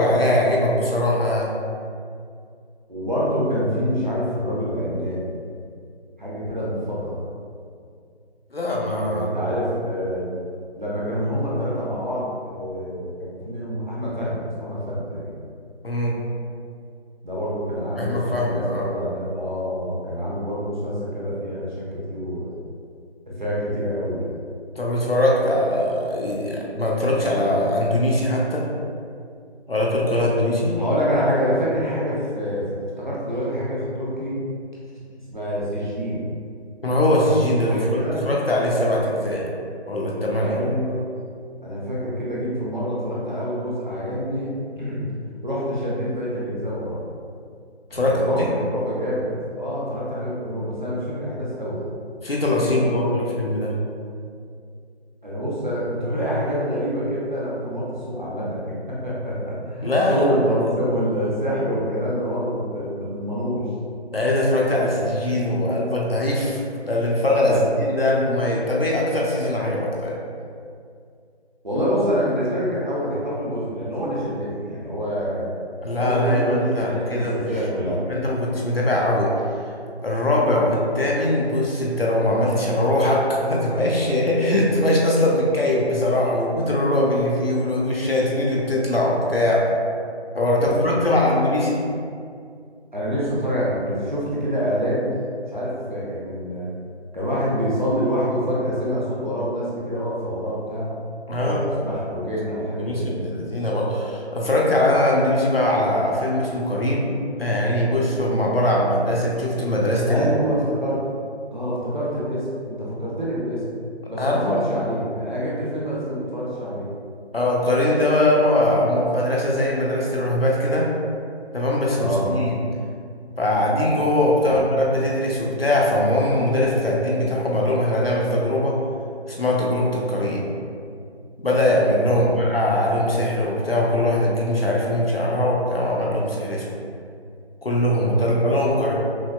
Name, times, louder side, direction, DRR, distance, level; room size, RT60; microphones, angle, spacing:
voice 1, 0.0-1.5 8.5-9.3 15.8-16.2 18.0-18.9 24.8-28.7 29.7-30.8 36.8-39.5 39.9-40.6 47.9-48.5 52.2-53.7 59.8-60.7 64.1-70.2 75.8-77.5 78.1-79.3 80.0-89.7 90.3-91.8 101.3-101.6 102.6-107.1 107.4-110.3 114.2-114.5 117.3-120.9 121.5-122.6 123.4-128.8 129.3-130.4 131.4-136.7 137.6-138.9, left 1 dB, 60° left, -3 dB, 0.7 m, -21 dB
voice 2, 2.9-5.2 6.2-7.2 9.0-10.3 10.8-15.4 17.2-22.6 23.3-24.3 30.7-34.4 35.3-36.2 37.6-38.3 40.4-41.0 41.6-45.0 45.4-47.0 47.9-51.8 52.6-53.2 55.2-63.6 67.4-67.6 71.6-75.5 76.0-78.0 90.6-91.2 92.9-95.2 95.5-96.7 97.1-100.9 101.3-103.3 110.1-111.0 111.5-113.6 114.1-116.9 121.9-122.4 124.4-124.6 132.0-132.3 137.9-138.3, equal, 45° right, -7 dB, 0.8 m, -26 dB
6.1 x 2.1 x 2.2 m, 2.3 s
figure-of-eight pair, 175°, 33 cm